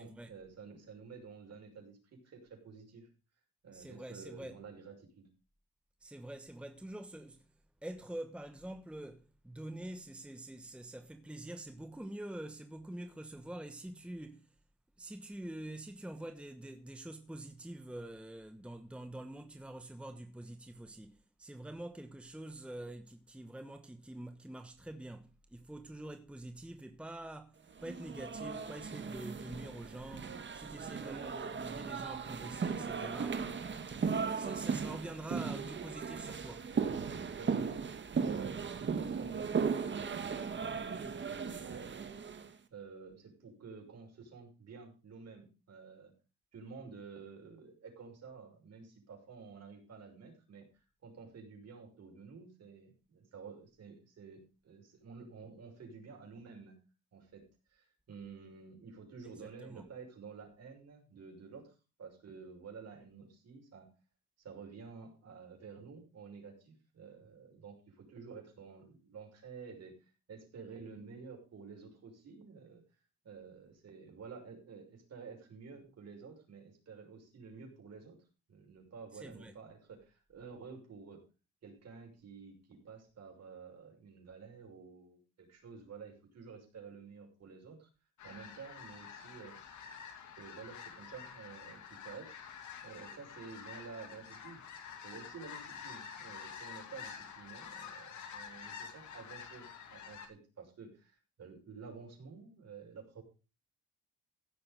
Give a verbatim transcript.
En vrai. Ça ça nous ça nous met dans un état d'esprit très, très positif, heu, C'est vrai, d'être, c'est heu, dans vrai. la gratitude. C'est vrai, c'est vrai. Toujours se, être, euh, par exemple, euh, donner, c'est, c'est, c'est, c'est- ça fait plaisir. C'est beaucoup mieux, euh, c'est beaucoup mieux que recevoir. Et si tu, si tu, euh, si tu envoies des, des, des choses positives euh, dans, dans, dans le monde, tu vas recevoir du positif aussi. C'est vraiment quelque chose euh, qui, qui vraiment qui, qui, qui marche très bien. Il faut toujours être positif et pas, pas être négatif, pas essayer de, de nuire aux gens. Si tu essaies vraiment d'aider les gens à progresser, et cetera ça, ça, ça reviendra du positif sur toi. Euh, c'est pour que qu'on se sente bien nous-mêmes. Euh, tout le monde euh, est comme ça, même si parfois on n'arrive pas à l'admettre, mais quand on fait du bien autour de nous, c'est, ça, re- c'est, c'est, euh, c'est- on, on- on fait du bien à nous-mêmes, en fait. Hum, il faut toujours donner, ne Exactement. pas être dans la haine de, de l'autre, parce que voilà, la haine aussi, ça, ça revient à- vers nous en négatif. Euh, donc, il faut toujours être dans l'entraide, espérer le meilleur pour les autres aussi. Euh, euh, c'est voilà, e- e- espérer être mieux que les autres, mais espérer aussi le mieux pour les autres. Ne, ne pas C'est voilà, ne vrai. pas être heureux pour quelqu'un qui, qui passe par euh, une galère ou quelque chose. Voilà, il faut toujours espérer le meilleur pour les autres. Et en même temps, nous aussi, euh, c'est voilà, c'est comme ça euh, qu'il faut être. Euh, ça, c'est dans la gratitude. Il y a aussi la discipline. Euh, si on n'est pas discipliné, euh, on ne peut pas avancer en, en fait, parce que euh, l'avancement, euh, la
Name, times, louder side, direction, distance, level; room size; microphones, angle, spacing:
voice 1, 0.0-3.1 3.6-5.3 37.2-42.4 42.7-46.1 46.5-50.6 51.0-56.8 57.1-57.4 57.7-61.7 62.0-63.9 64.4-72.8 73.2-78.2 78.5-81.2 81.6-87.9 88.2-89.6 90.4-92.4 92.8-94.6 95.0-103.2, right 5 dB, 55° right, 6.0 m, -51 dB
voice 2, 3.7-4.6 6.0-7.4 7.8-14.5 15.0-33.4 34.3-36.7 59.6-59.9 79.1-79.5, right 1 dB, 5° right, 1.1 m, -46 dB
sound 1, 27.8-42.5, right 5 dB, 40° right, 1.5 m, -37 dB
sound 2, 88.2-100.3, left 7 dB, 75° left, 2.5 m, -48 dB
16.0 x 7.0 x 5.3 m
cardioid pair, 90°, 30 cm